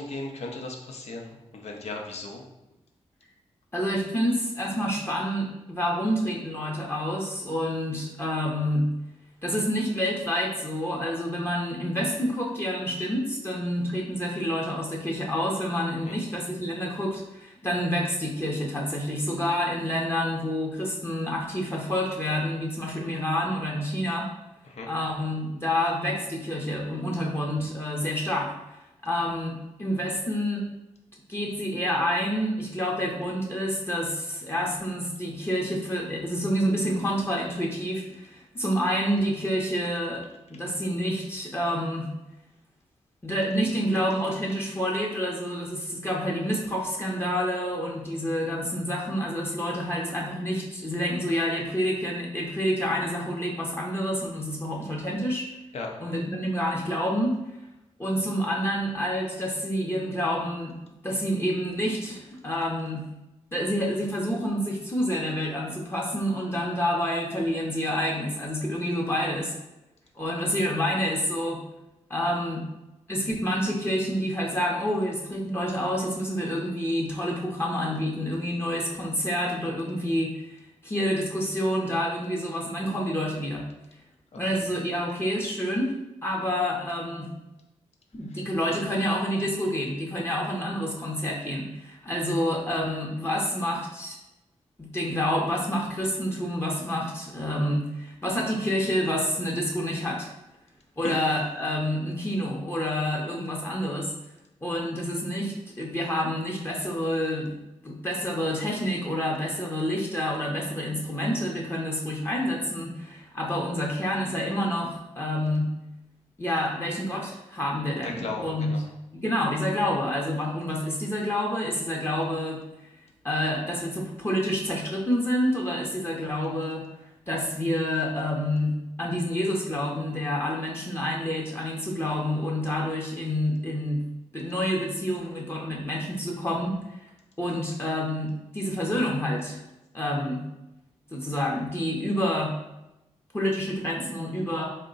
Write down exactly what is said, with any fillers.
gehen, könnte das passieren? Und wenn ja, wieso? Also ich finde es erstmal spannend, warum treten Leute aus und ähm, das ist nicht weltweit so. Also wenn man im Westen guckt, ja dann stimmt's, dann treten sehr viele Leute aus der Kirche aus. Wenn man in nicht westliche Länder guckt, dann wächst die Kirche tatsächlich. Sogar in Ländern, wo Christen aktiv verfolgt werden, wie zum Beispiel im Iran oder in China, mhm. ähm, da wächst die Kirche im Untergrund äh, sehr stark. Ähm, Im Westen geht sie eher ein. Ich glaube, der Grund ist, dass erstens die Kirche, für, es ist irgendwie so ein bisschen kontraintuitiv, zum einen die Kirche, dass sie nicht, ähm, de, nicht den Glauben authentisch vorlebt oder so. Das ist, es gab halt die Missbrauchsskandale und diese ganzen Sachen, also dass Leute halt es einfach nicht, sie denken so, ja, ihr predigt ja, ihr predigt ja eine Sache und lebt was anderes und das ist überhaupt nicht authentisch ja. und dem gar nicht glauben. Und zum anderen halt, dass sie ihren Glauben, dass sie ihn eben nicht, ähm, sie, sie versuchen sich zu sehr der Welt anzupassen und dann dabei verlieren sie ihr eigenes. Also es gibt irgendwie so beides. Und was ich meine ist so, ähm, es gibt manche Kirchen, die halt sagen, oh, jetzt treten Leute aus, jetzt müssen wir irgendwie tolle Programme anbieten, irgendwie ein neues Konzert oder irgendwie hier eine Diskussion, da irgendwie sowas und dann kommen die Leute wieder. Und dann ist so, ja okay, ist schön, aber ähm, die Leute können ja auch in die Disco gehen, die können ja auch in ein anderes Konzert gehen. Also ähm, was macht den Glauben, was macht Christentum, was macht, ähm, was hat die Kirche, was eine Disco nicht hat? Oder ähm, ein Kino oder irgendwas anderes. Und das ist nicht, wir haben nicht bessere, bessere Technik oder bessere Lichter oder bessere Instrumente, wir können das ruhig einsetzen, aber unser Kern ist ja immer noch, ähm, ja, welchen Gott haben wir denn? Der Glaube, und, genau. genau, dieser Glaube. Also und was ist dieser Glaube? Ist dieser Glaube, äh, dass wir so politisch zerstritten sind oder ist dieser Glaube, dass wir ähm, an diesen Jesus glauben, der alle Menschen einlädt, an ihn zu glauben und dadurch in, in neue Beziehungen mit Gott und mit Menschen zu kommen und ähm, diese Versöhnung halt ähm, sozusagen, die über politische Grenzen und über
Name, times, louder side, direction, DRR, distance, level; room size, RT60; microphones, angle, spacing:
voice 1, 0.0-2.4 16.0-16.2 24.7-24.9 55.7-55.9 84.3-84.4 88.3-88.4 101.0-101.2 118.0-118.8, left 3 dB, 70° left, 1 dB, 0.6 m, -36 dB
voice 2, 3.7-8.9 9.4-24.3 24.9-28.5 29.0-30.6 31.3-42.1 43.2-55.4 56.0-57.4 58.0-60.8 61.0-63.1 63.5-69.5 70.1-71.6 72.1-72.7 73.1-80.6 80.8-83.7 84.3-87.3 88.1-94.2 94.8-100.3 101.0-104.1 104.6-107.5 107.8-115.7 116.4-118.8 119.1-122.6 123.2-126.9 127.3-134.0 134.3-137.0 137.4-139.6 139.9-140.4 141.1-142.6 143.3-144.7, equal, 20° left, -3 dB, 0.7 m, -28 dB
3.7 x 2.1 x 3.8 m, 0.95 s
cardioid pair, 60°, 11 cm